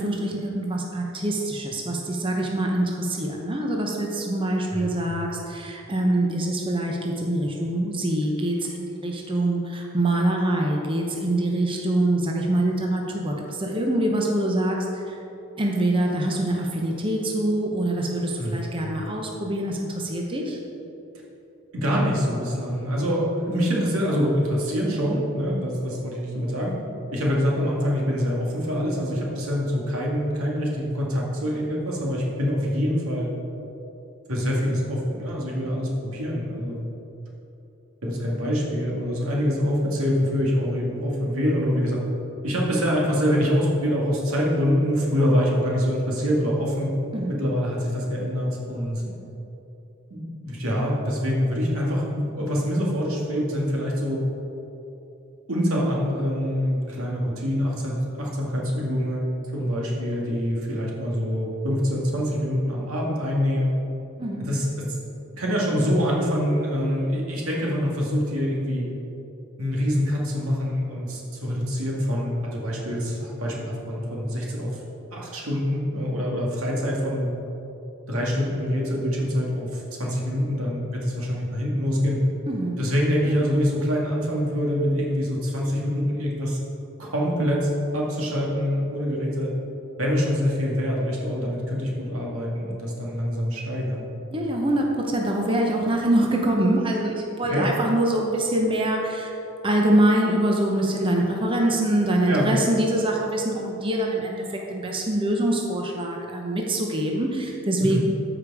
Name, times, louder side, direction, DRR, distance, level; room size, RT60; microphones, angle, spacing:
voice 1, 0.0-15.1 15.6-20.6 47.1-47.4 49.1-49.3 64.2-64.5 82.5-82.8 83.2-83.3 94.3-99.3 99.6-108.0, right 1 dB, 25° right, 0 dB, 0.8 m, -24 dB
voice 2, 21.7-26.8 27.1-33.3 34.3-36.8 38.0-42.0 42.4-46.9 47.3-49.0 50.1-54.2 55.5-63.7 64.4-64.9 65.3-68.9 69.6-74.7 75.1-77.3 78.1-82.2 82.8-86.6 87.0-89.5 90.0-94.1 97.4-97.7 102.3-102.5 107.8-108.0, equal, 85° right, -3 dB, 2.1 m, -25 dB
14.0 x 5.0 x 4.8 m, 3.0 s
head